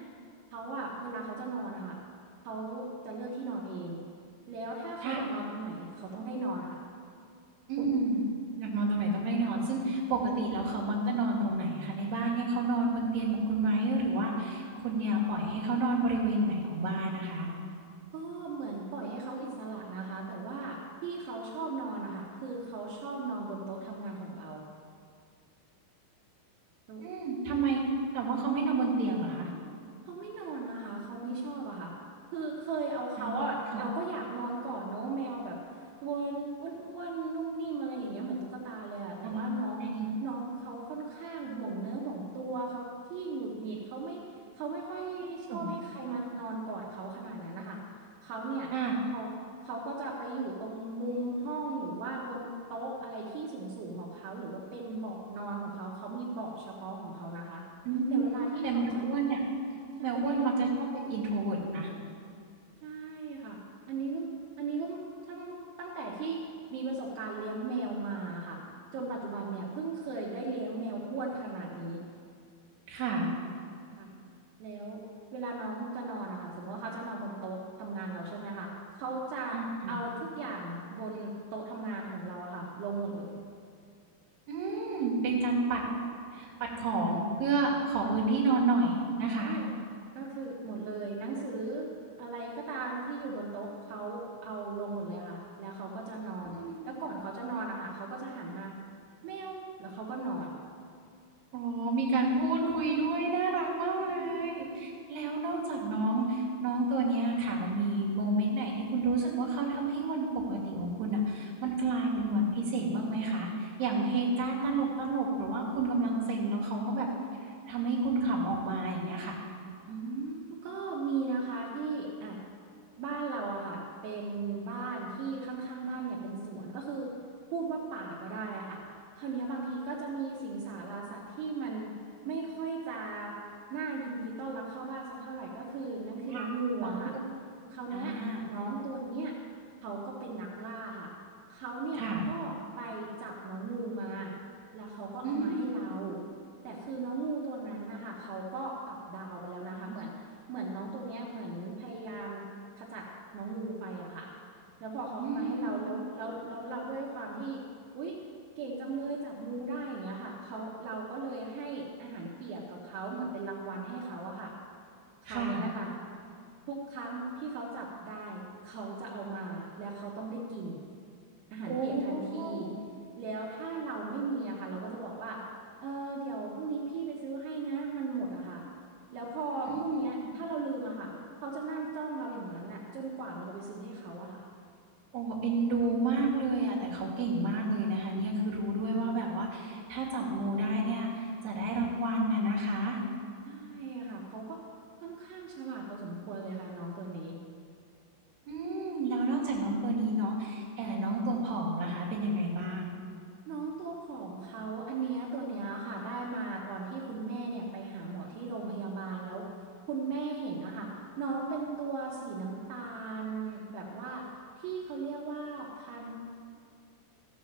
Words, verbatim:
เขาอะเวลาเขาจะนอนนะคะเขาจะเลือกที่นอนเองแล้วถ้าเขาอยากนอนตรงไหนเขาต้องให้นอนค่ะอืมอยากนอนตรงไหนต้องได้นอนซึ่งปกติแล้วเขามักจะนอนตรงไหนคะในบ้านเนี่ยเขานอนบนเตียงกับคุณไหมหรือว่าคุณเนี่ยปล่อยให้เขานอนบริเวณไหนของบ้านนะคะก็เหมือนปล่อยให้เขาอิสระนะคะแต่ว่าที่เขาชอบนอนนะคะคือเขาชอบนอนบนโต๊ะทำงานของเราอืมทำไมแต่ว่าเขาไม่นอนบนเตียงเหรอคะเขาไม่นอนนะคะเขาไม่ชอบอะค่ะคือเคยเอาเขาอะเราก็อยากนอนก่อนเนาะแมวแบบตัวอ้วนๆนุ่มนิ่มอะไรอย่างเงี้ยเหมือนตุ๊กตาเลยอะแต่ว่าน้องน้องเขาค่อนข้างห่วงเนื้อห่วงตัวเขาที่หงุดหงิดเขาไม่เขาไม่ค่อยชอบให้ใครมานอนกอดเขาขนาดนั้นนะคะเขาเนี่ยอ่าเขาเขาก็จะไปอยู่ตรงมุมห้องหรือว่าบนโต๊ะอะไรที่สูงๆของเขาหรือว่าเป็นเบาะนอนของเขาเขามีเบาะเฉพาะของเขานะคะอืแต่เวมลาที่แต่แมเขาจะวอ้วนเนี่ยแมวอ้วนมักจะชอบเป็นอินโทรเวิร์นะใช่ค่ะอันนี้ก็อันนี้ก็ตั้งตั้งแต่ที่มีประสบการณ์เลี้ยงแมวมาค่ะจนปัจจุบันเนี่ยเพิ่งเคยได้เลี้ยงแมวอ้วนขนาดนี้ค่ะค่ะแล้วเวลาน้องจะนอนอะค่ะสมมติว่าเขาจะนอนบนโต๊ะทำงานเราใช่ไหมคะเขาจะอืเอามทุกอย่างบนโต๊ะทำงานของเราอะค่ะลงหมดเลยอืมเป็นการปัดปัดของเพื่อขอพื้นที่นอนหน่อยนะคะใช่ก็คือหมดเลยหนังสืออะไรก็ตามที่อยู่บนโต๊ะเขาเอาลงหมดเลยค่ะแล้วเขาก็จะนอนแล้วก่อนเขาจะนอนอะค่ะเขาก็จะหันมาแมวแล้วเขาก็นอนอ๋อมีการพูดคุยด้วยน่ารักมากเลยแล้วนอกจากน้องน้องตัวเนี้ยค่ะมันมีโมเมนต์ไหนที่คุณรู้สึกว่าเขาทำให้วันปกติของคุณอ่ะมันกลายเป็นวันพิเศษบ้างไหมคะอย่างเหตุการณ์ตลกตลกหรือว่าคุณกำลังเซ็งแล้วเขาก็แบบทำให้คุณขำออกมาอย่างเงี้ยค่ะอืมก็มีนะคะที่อ่ะบ้านเราอะค่ะเป็นบ้านที่ข้างๆบ้านเนี่ยเป็นสวนก็คือพูดว่าป่าก็ได้อะค่ะคราวเนี้ยบางทีก็จะมีสิงสาราสัตว์ที่มันไม่ค่อยจะน่ายินดีต้อนรับเข้าบ้านสักเท่าไหร่ก็คือนั่นคือน้องวัวค่ะคราวอ่เนี้ยาน้องตัวเนี้ยเขาก็เป็นนักล่าค่ะเขาเนี่ยค่ะก็ไปจับน้องงูมาแล้วเขาก็อืเอามาให้มเราแต่คือน้องงูตัวนั้นนะคะเขาก็กลับดาวไปแล้วนะคะเหมือนเหมือนน้องตัวเนี้ยเหมือนพยายามขจัดน้องงูไปอะค่ะแล้วพอเขาอืเอามาให้เราแล้วมแล้วแล้วเราด้วยความที่อุ๊ยเก่งจังเลยจับงูได้อย่างเงี้ยค่ะเขาเราก็เลยให้อาหารเปียกกับเขาเหมือนเป็นรางวัลให้เขาอะค่ะคราวค่ะเนี้ยค่ะทุกครั้งที่เขาจับได้เขาจะเอามาแล้วเขาต้องได้กินอาหารโอ้เปียกทันทีแล้วถ้าเราไม่มีอะค่ะเราก็จะบอกว่าเออเดี๋ยวพรุ่งนี้พี่ไปซื้อให้นะมันหมดอะค่ะแล้วพออืพรุ่งเนี้ยม ถ้าเราลืมอะค่ะเขาจะนั่งจ้องเราอย่างนั้นอะจนกว่าเราจะไปซื้อให้เขาอะค่ะโอ้เอ็นดูมากเลยอะแต่เขาเก่งมากเลยนะคะเนี่ยคือรู้ด้วยว่าแบบว่าถ้าจับงูได้เนี่ยจะได้รางวัลน่ะนะคะใช่ค่ะเขาก็ค่อนข้างฉลาดพอสมควรเลยค่ะน้องตัวนี้อืมแล้วนอกจากน้องตัวนี้เนาะเอ่อน้องตัวผอมนะคะเป็นยังไงบ้างน้องตัวผอมเขาอันเนี้ยตัวเนี้ยค่ะได้มาตอนที่คุณแม่เนี่ยไปหาหมอที่โรงพยาบาลแล้วคุณแม่เห็นนะคะน้องเป็นตัวสีน้ำตาลแบบว่าที่เขาเรียกว่าพันธุ์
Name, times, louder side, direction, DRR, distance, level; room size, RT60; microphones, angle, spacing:
voice 1, 0.5-2.0 2.5-4.0 4.5-6.8 10.3-10.4 18.1-24.6 26.9-27.0 27.6-27.8 30.1-31.9 32.3-39.9 40.2-44.3 44.6-47.8 48.2-48.7 49.1-49.3 49.7-57.6 58.1-59.1 60.0-60.5 62.8-63.6 63.9-64.3 64.6-65.0 65.3-66.4 66.7-68.6 68.9-72.0 74.0-74.1 74.6-75.0 75.3-78.7 79.0-79.6 79.9-83.4 87.8-87.9 89.5-89.7 90.2-91.9 92.2-96.6 96.9-98.8 99.2-100.6 104.1-104.5 105.2-105.5 119.9-122.4 123.0-127.1 127.5-128.8 129.2-131.9 132.3-133.4 133.7-137.1 137.7-138.2 138.5-139.3 139.8-141.1 141.5-144.3 144.7-146.2 146.6-150.1 150.5-152.5 152.8-153.1 153.3-154.3 154.8-157.6 157.9-158.2 158.6-164.5 165.2-165.9 166.7-170.8 171.5-172.7 173.2-175.4 175.8-178.6 179.1-181.1 181.4-184.4 193.5-194.6 195.0-197.4 203.5-210.9 211.2-214.3 214.6-216.2, right 3 dB, 85° right, -3 dB, 3.6 m, -37 dB
voice 2, 7.7-17.5 27.0-27.8 28.1-29.5 33.2-33.3 33.7-33.8 39.2-39.5 39.8-40.1 45.5-45.7 48.7-48.9 57.9-59.4 60.0-61.9 72.9-73.3 79.5-79.9 84.5-85.8 86.3-89.5 96.5-96.8 101.5-117.1 117.7-119.4 136.3-136.5 136.8-137.2 137.9-138.4 142.0-142.3 145.2-145.5 155.2-155.8 165.3-165.6 171.7-172.7 179.6-180.0 185.1-193.0 198.5-202.9, right 2 dB, 65° right, -4 dB, 4.4 m, -30 dB
14.5 x 8.3 x 7.4 m, 2.3 s
omnidirectional pair, 5.2 m